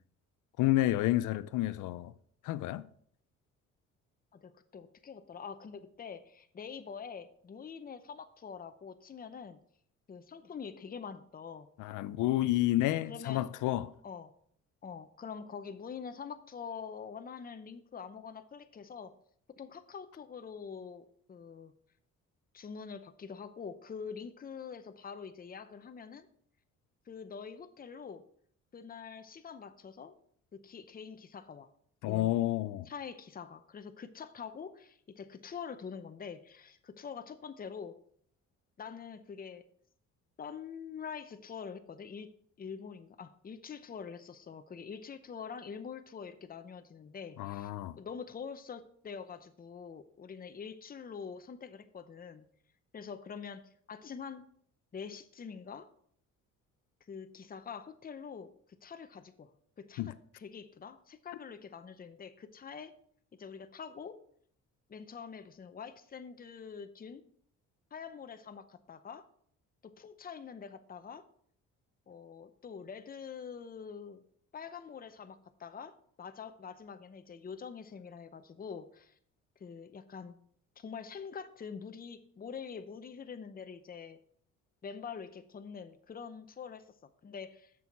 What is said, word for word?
국내 여행사를 통해서 산 거야? 아, 내가 그때 어떻게 갔더라? 아, 근데 그때 네이버에 무인의 사막 투어라고 치면은 그 상품이 되게 많이 떠. 아, 무인의 사막 그러면, 투어. 어, 어, 그럼 거기 무인의 사막 투어 원하는 링크 아무거나 클릭해서 보통 카카오톡으로 그 주문을 받기도 하고 그 링크에서 바로 이제 예약을 하면은 그 너희 호텔로 그날 시간 맞춰서 그 기- 개인 기사가 와. 그 오, 차의 기사가. 그래서 그 차 타고 이제 그 투어를 도는 건데 그 투어가 첫 번째로 나는 그게 선라이즈 투어를 했거든. 일, 일몰인가? 아, 일출 투어를 했었어. 그게 일출 투어랑 일몰 투어 이렇게 나뉘어지는데 아, 너무 더웠을 때여가지고 우리는 일출로 선택을 했거든. 그래서 그러면 아침 한 네 시쯤인가? 그 기사가 호텔로 그 차를 가지고 와. 그 음, 차가 되게 이쁘다? 색깔별로 이렇게 나눠져 있는데 그 차에 이제 우리가 타고 맨 처음에 무슨 화이트 샌드 듄? 하얀 모래 사막 갔다가 또 풍차 있는 데 갔다가 어, 또 레드 빨간 모래 사막 갔다가 마자, 마지막에는 이제 요정의 샘이라 해가지고 그 약간 정말 샘 같은 물이 모래 위에 물이 흐르는 데를 이제 맨발로 이렇게 걷는 그런 투어를 했었어. 근데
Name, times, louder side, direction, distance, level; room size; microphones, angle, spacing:
voice 1, 0.6-2.1 2.4-2.9 11.8-13.9 32.0-32.9 47.4-48.0 60.0-60.1, left 15 dB, 85° left, 0.5 m, -30 dB
voice 2, 4.3-9.6 10.1-11.7 13.1-13.5 14.0-14.3 14.8-19.1 19.5-21.7 22.5-26.3 27.1-28.2 28.7-30.1 30.5-31.7 32.1-32.3 32.9-38.0 38.8-39.6 40.4-42.3 42.6-47.7 48.0-52.5 52.9-54.5 54.9-55.9 57.1-59.5 59.8-62.9 63.3-64.2 64.9-67.2 67.9-69.2 69.8-71.2 72.1-74.2 74.5-79.1 79.6-80.4 80.8-84.2 84.8-87.7, left 6 dB, 30° left, 0.7 m, -45 dB
7.0 x 6.2 x 4.7 m
cardioid pair, 90°, 30 cm